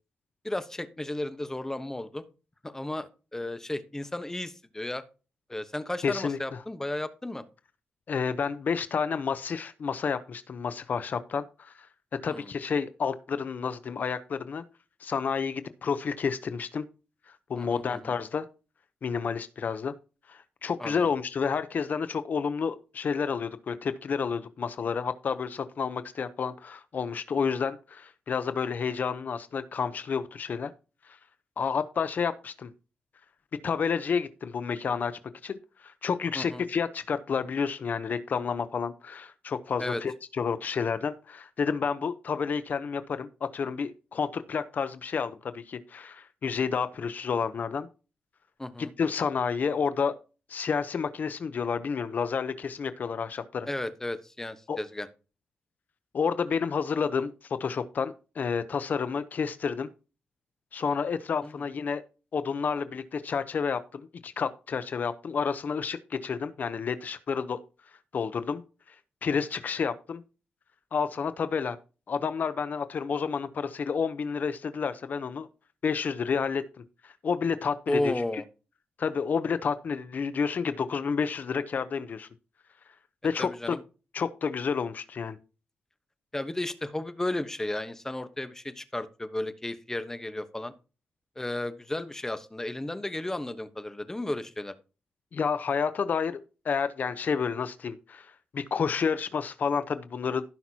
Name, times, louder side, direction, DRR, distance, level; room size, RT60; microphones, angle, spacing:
voice 1, 0.4-2.2 2.6-5.0 5.5-7.4 12.3-12.5 17.6-18.1 20.8-21.1 36.3-36.6 39.8-40.0 48.6-48.9 53.7-55.1 61.4-61.5 77.9-78.4 83.4-83.8 86.3-90.7 91.4-94.7, left 1 dB, 15° left, 11 dB, 1.1 m, -34 dB
voice 2, 6.0-6.4 8.1-11.9 12.2-14.6 15.0-16.9 17.3-18.5 19.0-19.9 20.3-30.7 31.0-31.2 31.6-32.7 33.6-47.9 48.8-50.1 50.5-53.7 54.7-54.8 56.1-59.9 60.7-62.0 62.3-67.6 68.1-68.6 69.2-70.2 70.9-71.8 72.1-75.5 75.8-76.6 77.0-78.4 79.0-82.3 83.2-83.8 84.1-85.4 95.3-96.4 96.6-100.4, left 6 dB, 55° left, 12 dB, 0.8 m, -30 dB
16.0 x 5.9 x 2.8 m, 0.33 s
cardioid pair, 90°, 3 cm